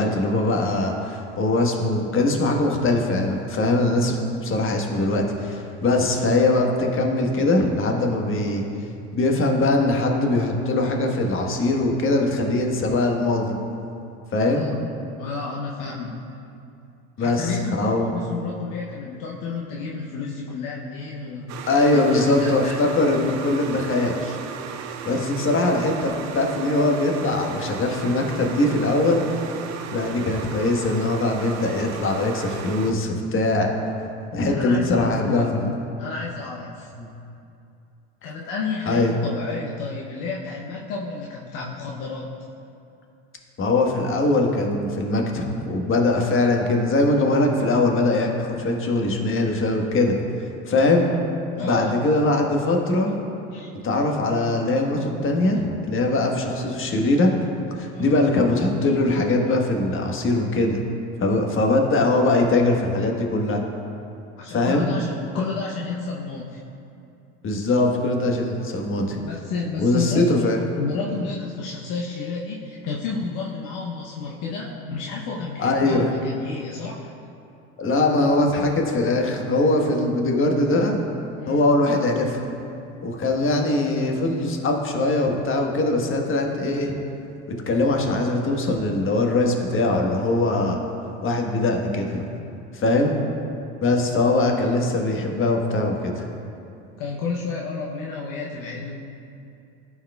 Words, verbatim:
اللي هو بقى هو اسمه كان اسمه حاجة مختلفة يعني فاهم، أنا ناسي بصراحة اسمه دلوقتي. بس فهي بقى بتكمل كده لحد ما بي... بيفهم بقى إن حد بيحط له حاجة في العصير وكده بتخليه ينسى بقى الماضي، فاهم. اه اه انا فاهمك. حتى بس لقيته في فهو برضه مراته اللي هي كانت بتقعد تقول له انت جايب الفلوس دي كلها منين و... أيوه بالظبط، هو افتكر إن كل ده خيال. بس بصراحة الحتة بتاعت إن هو بيطلع شغال في المكتب دي في الأول، لا دي كانت كويسة، إن هو بقى بيبدأ يطلع ويكسب فلوس وبتاع. الحتة انا دي عايز بصراحة اعرف بحبها. انا عايز اعرف كانت انهي حياته أيوة. طبيعية؟ طيب اللي هي بتاع المكتب ولا كانت بتاع المخدرات؟ ما هو في الأول كان في المكتب، وبدأ فعلا كده زي ما جمالك في الأول بدأ ياخد شوية شغل شمال وشوية كده، فاهم. بعد اه كده بعد فترة اتعرف على اللي هي مراته التانية اللي هي بقى في شخصيته الشريرة، دي بقى اللي كانت بتحط له الحاجات بقى في العصير وكده. فب- فبدأ هو بقى يتاجر في الحاجات دي كلها، عشان كل ده فاهم. عشان كل ده عشان ينسى الماضي. بالظبط، كل ده عشان ينسى الماضي بس بس ونسيته، مراته فاهم. مراته اللي هي كانت في الشخصية الشريرة دي كان في بودي جارد معاهم مسمر كده، مش عارف هو كان بيحبها ولا ايوه. كان ايه، صح؟ لا ما هو اتحكت في الاخر، هو في البودي جارد ده هو اول واحد عرفها، وكان يعني فضلوا صحاب شويه وبتاع وكده، بس هي طلعت ايه بيتكلموا عشان عايزه توصل للي هو الرئيس بتاعه اللي هو واحد بدقن كده، فاهم. بس فهو بقى كان لسه بيحبها وبتاع وكده. كان كل شوية يقرب منها وهي تبعده.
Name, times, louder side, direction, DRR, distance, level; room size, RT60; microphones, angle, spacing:
voice 1, 0.0-4.2 4.4-8.6 9.1-13.5 14.3-14.7 17.2-17.5 17.8-18.1 21.7-24.4 25.0-29.5 29.9-33.7 34.3-35.7 37.0-37.1 38.9-39.1 43.6-50.1 50.7-51.1 51.6-53.1 53.8-57.3 57.8-60.8 61.2-63.6 64.5-64.9 67.4-69.2 69.8-70.6 75.6-76.1 77.8-81.0 81.5-82.4 83.0-86.9 87.5-90.8 91.2-92.2 92.7-93.2 93.8-96.3, left 2 dB, 35° left, 1 dB, 1.3 m, -21 dB
voice 2, 15.2-16.2 17.2-21.7 21.9-22.7 29.8-30.0 34.4-35.5 36.0-36.9 38.2-42.3 50.9-51.1 51.6-51.9 53.5-53.7 57.9-58.2 64.4-66.6 69.2-70.5 70.8-77.1 81.4-81.7 94.2-94.4 97.0-99.0, left 4 dB, 65° left, -3 dB, 0.8 m, -31 dB
sound 1, 21.5-32.9, right 7 dB, 50° right, 0.5 m, -35 dB
13.5 x 4.7 x 2.3 m, 2.7 s
hypercardioid pair, 75°, 34 cm